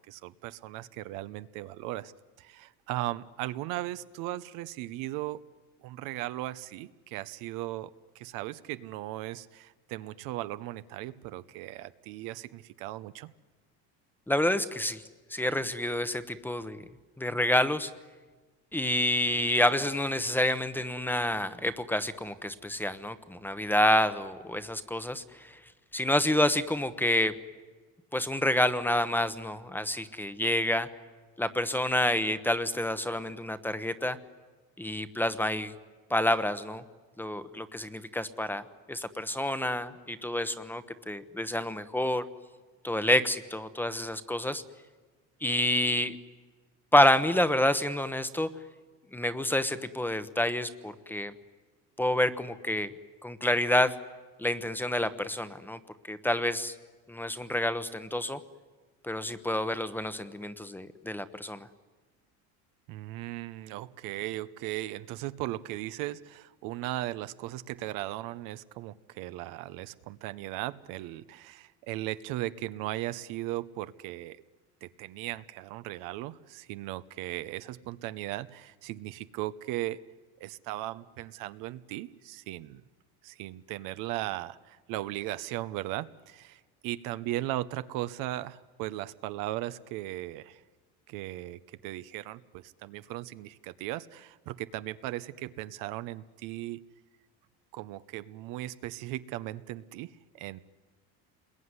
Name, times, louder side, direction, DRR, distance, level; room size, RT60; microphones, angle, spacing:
voice 1, 0.1-2.1 2.4-5.4 5.8-13.3 62.9-74.4 74.8-80.0 80.4-82.8 83.2-90.6 91.1-96.8 97.7-100.6, right 16 dB, 75° right, 13 dB, 1.0 m, -37 dB
voice 2, 14.3-15.0 15.3-16.9 17.2-17.9 18.7-25.6 25.9-27.3 28.1-30.9 31.4-34.2 34.8-35.7 36.1-36.8 37.2-42.2 42.8-44.6 45.4-46.2 46.9-48.5 49.1-51.3 52.0-52.9 53.2-54.0 54.4-55.8 56.1-56.7 57.1-58.4 59.0-61.7, left 1 dB, 5° left, 12 dB, 1.0 m, -28 dB
28.5 x 21.0 x 9.7 m, 1.4 s
cardioid pair, 125°, 33 cm